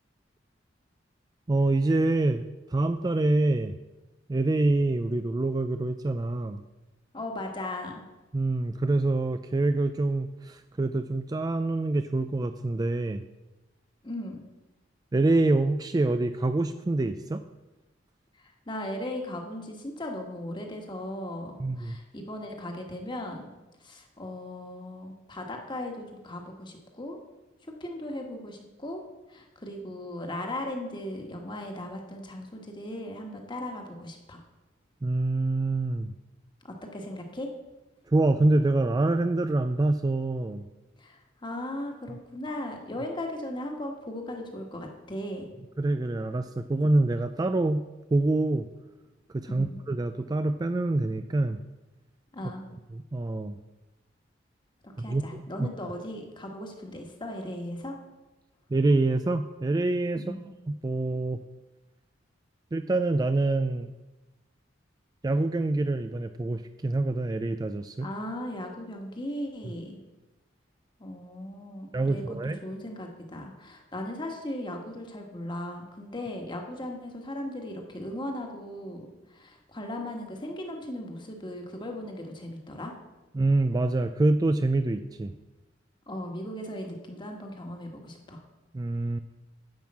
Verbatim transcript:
어, 이제 다음 달에 엘에이 우리 놀러 가기로 했잖아. 어, 맞아. 음, 그래서 계획을 좀, 그래도 좀 짜놓는 게 좋을 것 같은데, 응. 엘에이 혹시 어디 가고 싶은 데 있어? 나 엘에이 가본 지 진짜 너무 오래돼서 음, 이번에 가게 되면, 어, 바닷가에도 좀 가보고 싶고, 쇼핑도 해보고 싶고, 그리고 라라랜드 영화에 나왔던 장소들을 한번 따라가 보고 싶어. 음, 어떻게 생각해? 좋아. 근데 내가 라라랜드를 안 봐서, 아, 그렇구나. 여행 가기 전에 한번 보고 가도 좋을 것 같아. 그래, 그래, 알았어. 그거는 내가 따로 보고, 그 음, 장소를 내가 또 따로 빼놓으면 되니까, 어, 어, 어, 그렇게 하자. 너는 또 어디 가보고 싶은 데 있어? 엘에이에서? 엘에이에서? 엘에이에서 뭐, 일단은 나는 야구 경기를 이번에 보고 싶긴 하거든, 엘에이 다저스. 아, 야구 경기? 어, 야구 그래, 그것도 좋아해? 좋은 생각이다. 나는 사실 야구를 잘 몰라. 근데 야구장에서 사람들이 이렇게 응원하고 관람하는 그 생기 넘치는 모습을 그걸 보는 게 더 재밌더라. 음, 맞아. 그 또 재미도 있지. 어, 미국에서의 느낌도 한번 경험해보고 싶어. 음,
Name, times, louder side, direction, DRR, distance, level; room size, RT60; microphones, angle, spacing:
voice 1, 1.5-3.8 4.3-6.6 8.3-13.3 15.1-17.4 21.6-22.0 35.0-36.1 38.1-40.6 45.8-48.7 49.3-51.6 52.9-53.6 55.0-55.7 58.7-60.2 60.7-61.4 62.7-63.9 65.2-68.1 71.9-72.6 83.3-85.4 88.7-89.2, right 2 dB, 20° right, 9 dB, 0.3 m, -26 dB
voice 2, 7.1-8.0 14.0-14.4 18.4-23.5 23.8-27.2 27.6-29.0 29.3-34.4 36.6-37.5 41.0-45.5 49.5-49.8 52.3-52.7 55.0-58.0 60.1-60.5 68.0-70.0 71.0-72.3 72.6-82.9 86.1-88.4, left 1 dB, 25° left, 2 dB, 1.5 m, -37 dB
10.5 x 5.4 x 7.4 m, 1.1 s
head